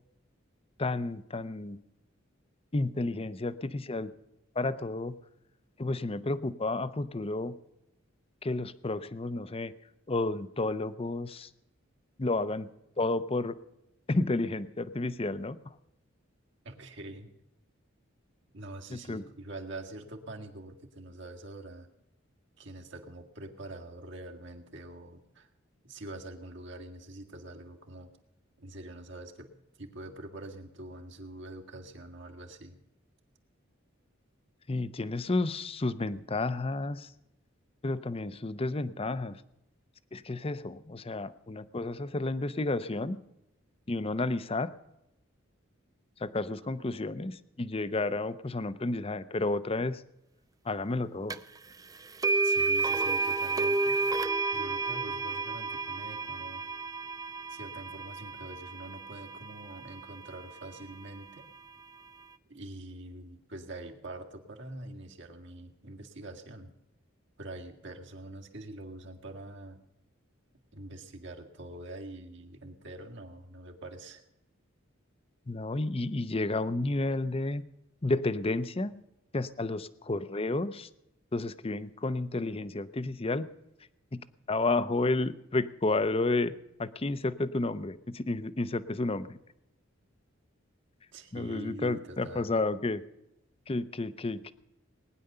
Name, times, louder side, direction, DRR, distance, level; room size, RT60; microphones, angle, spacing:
voice 1, 0.8-1.8 2.7-4.1 4.6-5.2 5.8-7.5 8.4-9.7 10.1-11.5 12.2-12.7 13.0-13.6 14.1-15.6 18.9-19.2 34.7-37.1 37.8-39.4 40.1-43.2 43.9-44.7 46.2-50.0 50.6-51.4 75.5-77.6 78.0-79.0 79.3-80.9 81.3-83.5 84.1-86.5 86.8-89.4 91.3-93.0 93.7-94.5, left 2 dB, 30° left, 15 dB, 0.7 m, -31 dB
voice 2, 16.6-17.3 18.5-21.9 22.6-25.5 25.8-28.1 28.6-29.5 29.8-32.8 52.4-54.0 54.5-56.6 57.5-61.5 62.5-66.7 67.4-69.8 70.7-74.2 91.1-92.5, right 2 dB, 60° right, 3 dB, 1.9 m, -45 dB
sound 1, 51.3-51.4 52.2-60.3, right 3 dB, 20° right, 0.5 m, -31 dB
19.5 x 10.0 x 6.7 m, 0.89 s
head